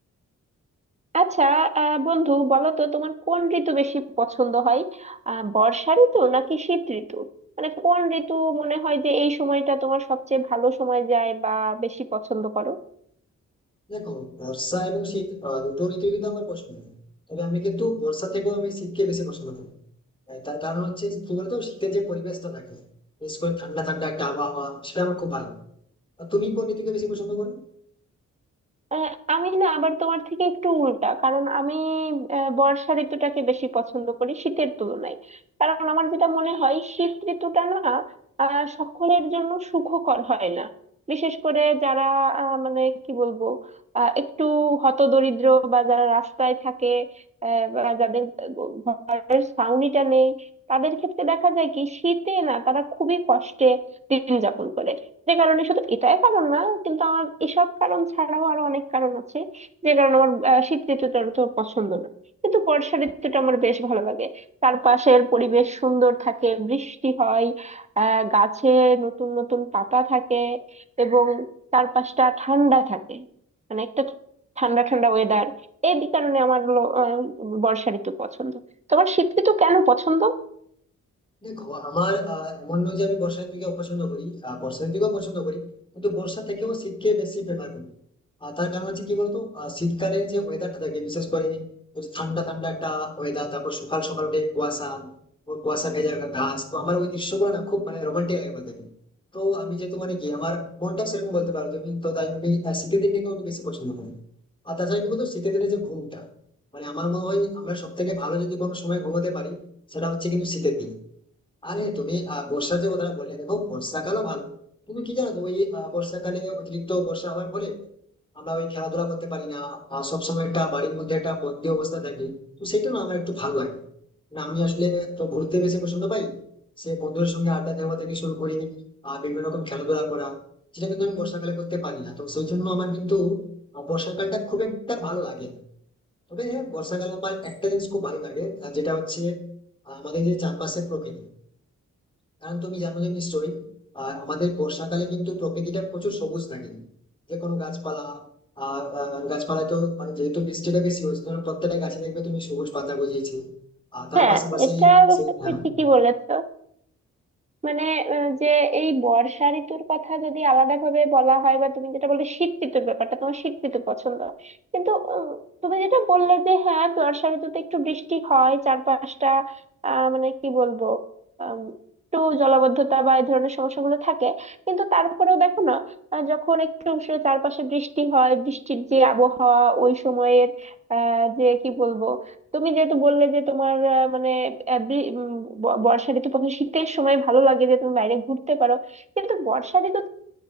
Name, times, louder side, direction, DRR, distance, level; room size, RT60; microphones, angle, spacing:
voice 1, 1.1-7.3 7.6-12.8 28.9-38.0 38.4-40.7 41.1-43.6 43.9-47.1 47.4-50.4 50.7-53.8 54.1-55.0 55.3-62.1 62.4-70.6 71.0-71.4 71.7-73.2 73.7-74.1 74.6-75.5 75.8-78.5 78.9-80.3 154.1-155.2 155.8-156.4 157.6-169.4 169.8-171.0 171.4-171.7 172.1-175.8 176.1-182.2 182.5-190.1, right 3 dB, 20° right, 11 dB, 1.1 m, -21 dB
voice 2, 13.9-16.9 17.3-19.7 20.3-22.8 23.2-25.6 26.2-27.6 81.4-85.7 85.9-87.9 88.4-95.1 95.5-98.9 99.3-104.2 104.6-106.3 106.7-109.6 109.9-111.0 111.6-114.5 114.9-117.8 118.4-123.8 124.3-126.4 126.8-128.8 129.0-130.4 130.7-133.5 133.7-135.6 136.3-139.4 139.9-141.3 142.4-143.7 143.9-146.8 147.3-148.3 148.6-153.5 153.9-154.9 155.2-155.7, left 1 dB, 15° left, 4 dB, 3.0 m, -27 dB
9.7 x 9.3 x 5.4 m, 0.68 s
supercardioid pair, 40°, 34 cm